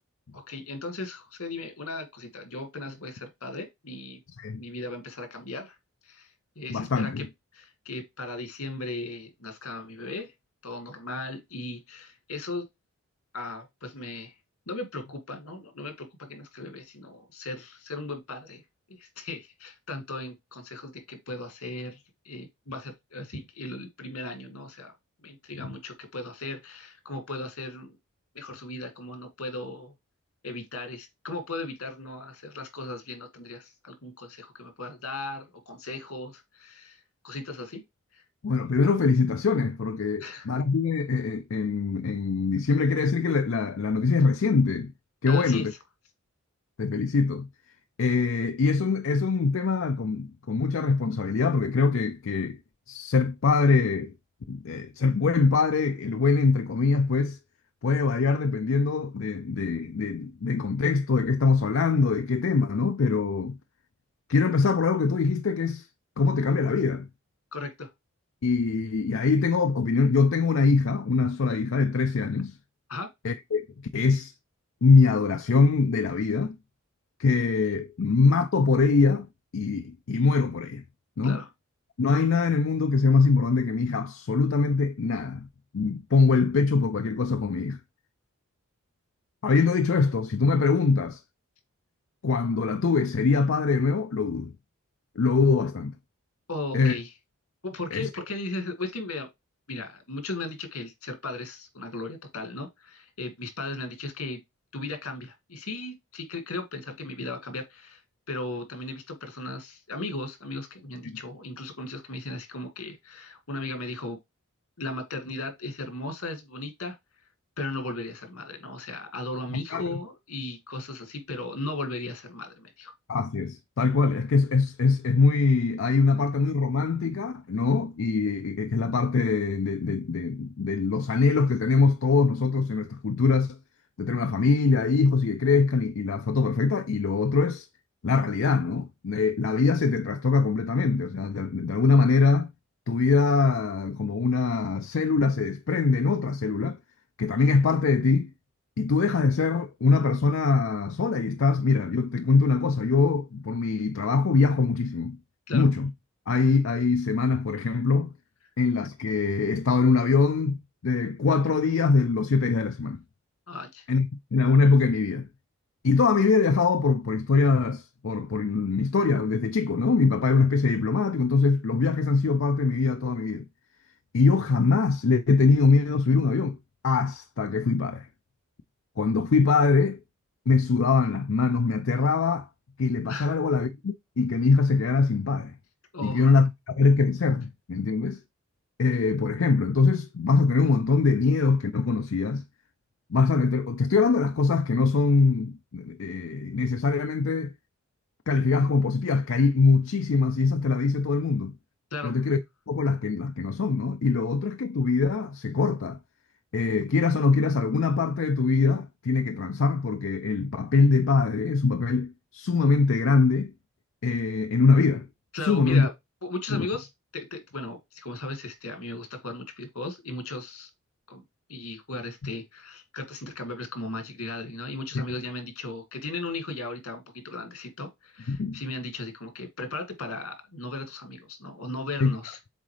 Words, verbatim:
Ok, entonces, José, dime una cosita. Yo apenas voy a ser padre, mi, Sí, mi vida va a empezar a cambiar. Eh, se espera bastante. que, que para diciembre nazca mi bebé, todo normal, y eso, ah, pues me, no me preocupa, ¿no? No, no me preocupa que nazca el bebé, sino ser, ser un buen padre, este, tanto en consejos de qué puedo hacer, eh, va a ser así el, el primer año, ¿no? O sea, me intriga mucho qué puedo hacer, cómo puedo hacer mejor su vida, cómo no puedo evitar, es, cómo puedo evitar no hacer las cosas bien, ¿no? ¿Tendrías algún consejo que me puedas dar o consejos? Cositas así. Bueno, primero felicitaciones, porque Mara tiene, eh, eh, en, en diciembre quiere decir que la, la- la noticia es reciente. Qué Así bueno, te, es. te felicito. Eh, y es un, es un tema con, con mucha responsabilidad, porque creo que, que ser padre, eh, ser buen padre, el buen entre comillas, pues puede variar dependiendo de, de- de- del contexto, de qué estamos hablando, de qué tema, ¿no? Pero quiero empezar por algo que tú dijiste, que es cómo te cambia la vida. Correcto. Y, y ahí tengo opinión. Yo tengo una hija, una sola hija de trece años, Ajá. eh, que es mi adoración de la vida, que mato por ella y, y muero por ella, ¿no? Claro. No hay nada en el mundo que sea más importante que mi hija, absolutamente nada. Pongo el pecho por cualquier cosa por mi hija. Habiendo dicho esto, si tú me preguntas, cuando la tuve, ¿sería padre de nuevo? Lo dudo. Lo dudo bastante. Ok. Eh, ¿O ¿Por qué, es por qué dices? Es que, mira, mira, muchos me han dicho que el ser padre es una gloria total, ¿no? Eh, mis padres me han dicho es que tu vida cambia. Y sí, sí cre- creo pensar que mi vida va a cambiar. Pero también he visto personas, amigos, amigos que me han dicho, incluso conocidos que me dicen así como que una amiga me dijo, la maternidad es hermosa, es bonita, pero no volvería a ser madre, ¿no? O sea, adoro a mi que hijo y cosas así, pero no volvería a ser madre, me dijo. así es, tal cual. Es que es, es, es, es muy, hay una parte muy romántica, ¿no? Y, y que es la parte de, de- de- de los anhelos que tenemos todos nosotros en nuestras culturas, de tener una familia, hijos y que crezcan y, y la foto perfecta. Y lo otro es la realidad, ¿no? De- la vida se te trastoca completamente. O sea, de, de alguna manera, tu vida como una célula se desprende en otra célula, que también es parte de ti y tú dejas de ser una persona sola y estás, mira, yo te cuento una cosa, yo por mi trabajo viajo muchísimo, Claro, mucho. Hay, hay semanas, por ejemplo, en las que he estado en un avión de cuatro días de los siete días de la semana, ay, en, en alguna época de mi vida. Y toda mi vida he viajado por, por historias, por, por mi historia desde chico, ¿no? Mi papá era una especie de diplomático, entonces los viajes han sido parte de mi vida toda mi vida. Y yo jamás le he tenido miedo a subir un avión hasta que fui padre. Cuando fui padre, me sudaban las manos, me aterraba que le pasara algo a la vida y que mi hija se quedara sin padre y que yo oh, no la pudiera ver crecer, ¿me entiendes? Eh, por ejemplo, entonces vas a tener un montón de miedos que no conocías, vas a tener- te estoy hablando de las cosas que no son eh, necesariamente calificadas como positivas, que hay muchísimas y esas te las dice todo el mundo. Pero te claro, quiero decir un poco las que, las que no son, ¿no? Y lo otro es que tu vida se corta. Eh, quieras o no quieras, alguna parte de tu vida tiene que transar porque el papel de padre es un papel sumamente grande eh, en una vida. claro, Sumamente. mira, pu- muchos amigos, te- te- bueno, como sabes, este, a mí me gusta jugar mucho videojuegos y muchos, com- y jugar, este, cartas intercambiables como Magic the Gathering, ¿no? Y muchos amigos ya me han dicho que tienen un hijo ya ahorita un poquito grandecito, sí me han dicho así como que prepárate para no ver a tus amigos, ¿no? O no vernos.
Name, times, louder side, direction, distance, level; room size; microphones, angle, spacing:
voice 1, 0.3-4.2 4.6-5.8 6.0-7.3 7.5-10.3 10.6-12.7 13.3-14.3 14.7-18.6 18.9-24.9 25.2-27.9 28.3-29.9 30.4-37.8 38.1-38.2 40.2-40.5 45.3-45.7 67.5-67.9 72.9-73.1 81.2-81.5 96.5-97.1 97.6-99.3 99.7-104.4 104.7-108.0 108.3-114.2 114.8-117.0 117.6-122.9 155.5-155.7 163.5-163.9 183.1-183.4 185.9-186.3 201.9-202.2 215.3-215.9 216.2-216.9 217.1-220.7 221.1-221.2 221.5-232.5, left 2 dB, 85° left, 2.1 m, -36 dB
voice 2, 6.7-7.3 25.6-25.7 38.4-44.9 45.2-45.7 46.8-47.5 48.0-52.6 52.9-54.1 54.5-57.4 57.8-63.6 64.3-65.9 66.2-67.1 68.4-72.6 73.2-73.7 73.9-74.3 74.8-76.6 77.2-80.8 81.2-81.4 82.0-85.5 85.7-87.8 89.4-91.2 92.2-94.5 95.2-95.9 96.7-97.0 97.9-98.1 111.0-111.2 119.5-120.0 123.1-133.6 134.0-137.7 138.0-142.5 142.9-146.8 147.2-148.3 148.8-155.2 155.5-155.9 156.3-158.1 158.6-163.0 163.9-165.3 165.8-173.4 174.1-176.6 176.8-178.1 179.0-180.0 180.5-182.5 182.8-185.6 186.0-188.2 188.8-192.4 193.1-197.5 198.3-201.6 202.0-202.4 202.7-206.0 206.5-213.5 214.0-215.1 215.4-215.9 216.5-216.7 228.3-228.6 232.0-232.1, left 4 dB, 65° left, 0.4 m, -23 dB
7.6 x 3.9 x 3.2 m
head